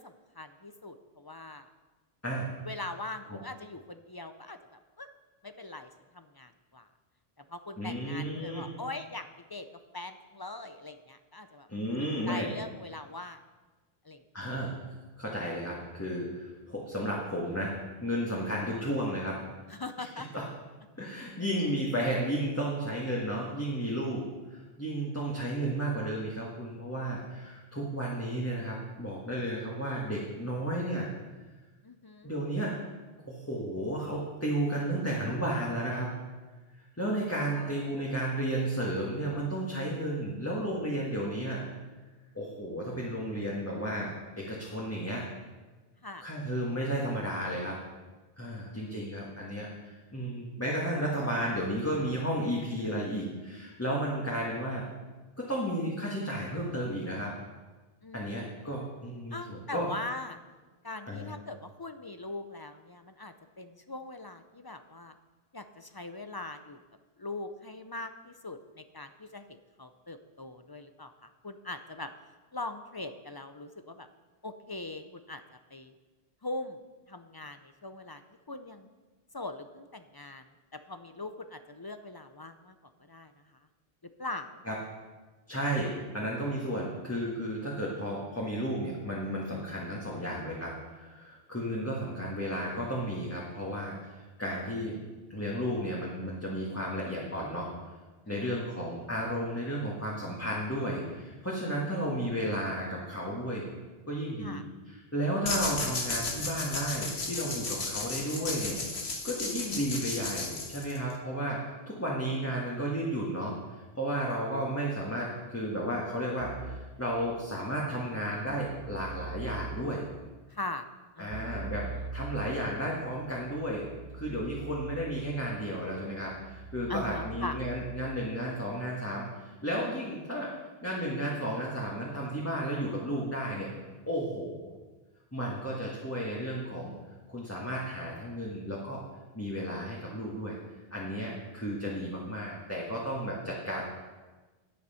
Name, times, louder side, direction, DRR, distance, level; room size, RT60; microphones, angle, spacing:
voice 1, 0.0-1.7 2.7-5.1 5.4-5.9 6.1-6.9 7.5-9.7 9.9-11.7 12.3-13.4 14.1-14.2 19.7-20.3 31.8-32.3 37.5-37.8 46.0-46.3 48.6-49.0 58.0-58.3 59.3-60.4 60.8-65.1 65.5-66.8 67.2-72.1 72.5-74.1 74.4-75.4 75.7-75.9 76.4-76.8 77.1-78.2 78.5-78.9 79.3-80.4 80.7-82.7 83.1-83.3 84.2-84.6 98.3-98.7 104.4-104.6 109.4-109.9 120.5-120.9 121.2-121.6 126.9-127.6, left 2 dB, 30° left, 9 dB, 0.4 m, -41 dB
voice 2, 7.8-8.6 11.7-12.5 14.3-14.7 15.2-19.4 20.0-20.1 20.3-20.4 21.0-31.1 32.2-32.8 33.3-36.1 37.0-41.6 42.3-45.3 46.2-47.8 48.4-54.8 55.4-57.3 58.1-59.9 61.1-61.3 84.6-84.8 85.5-94.9 95.3-97.7 98.3-103.7 104.1-104.6 104.8-108.8 109.2-120.0 121.2-123.9 124.1-130.5 130.8-133.7 134.1-134.7 135.3-136.9 137.3-139.0 139.3-140.6 140.9-143.8, right 1 dB, 15° left, -4 dB, 1.6 m, -33 dB
sound 1, 105.5-111.2, left 3 dB, 90° left, 1.7 m, -34 dB
Keyboard (musical), 116.4-117.0 118.5-120.1 121.3-128.3, right 4 dB, 65° right, 1.0 m, -43 dB
11.0 x 9.5 x 5.7 m, 1.2 s
omnidirectional pair, 1.0 m